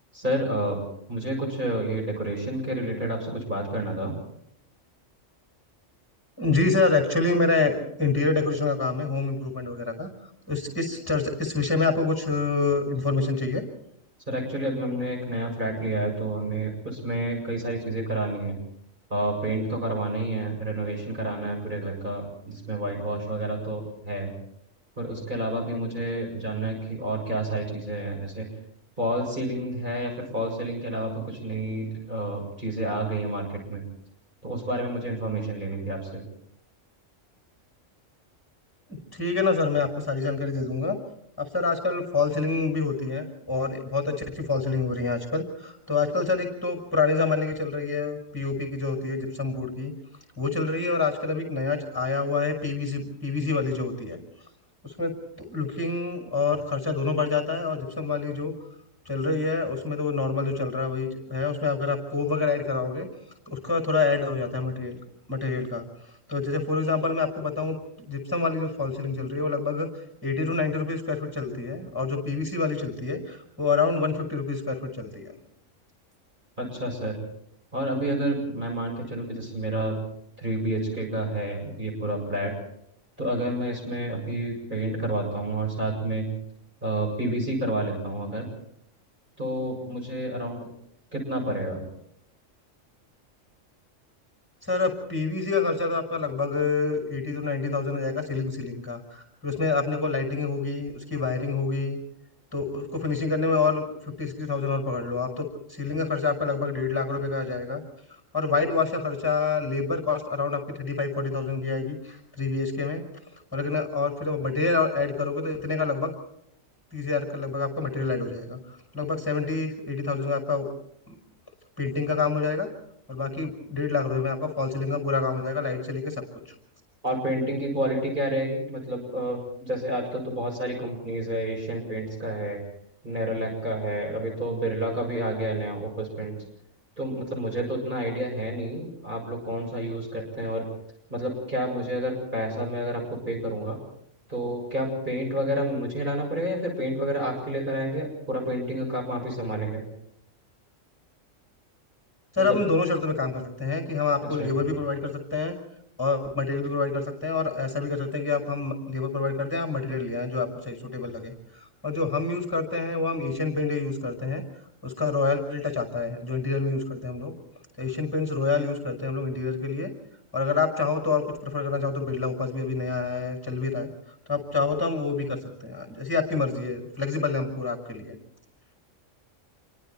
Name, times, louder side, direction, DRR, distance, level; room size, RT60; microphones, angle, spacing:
voice 1, 0.1-0.8 1.1-4.1 14.3-18.6 19.1-24.3 25.0-28.5 29.0-33.8 34.4-36.2 76.6-77.2 77.7-80.0 80.4-82.5 83.2-86.3 86.8-88.5 89.4-90.7 91.1-91.9 127.0-132.6 133.0-136.4 137.0-140.7 141.1-143.8 144.3-149.8 152.5-152.6 154.4-154.5, right 1 dB, 35° right, 0 dB, 7.7 m, -29 dB
voice 2, 6.4-10.1 10.5-13.6 38.9-41.0 41.4-49.9 50.4-54.2 54.8-55.1 55.4-58.5 59.1-63.1 63.5-65.0 65.3-65.9 66.3-69.9 70.2-75.4 94.6-102.0 102.5-107.8 108.3-113.0 113.5-116.1 116.9-120.7 121.1-121.2 121.8-122.7 123.1-126.5 152.3-155.6 156.0-164.4 164.8-167.3 167.8-169.9 170.3-173.9 174.3-178.2, left 4 dB, 15° left, 5 dB, 5.8 m, -27 dB
28.0 x 24.0 x 4.5 m, 0.72 s
omnidirectional pair, 1.4 m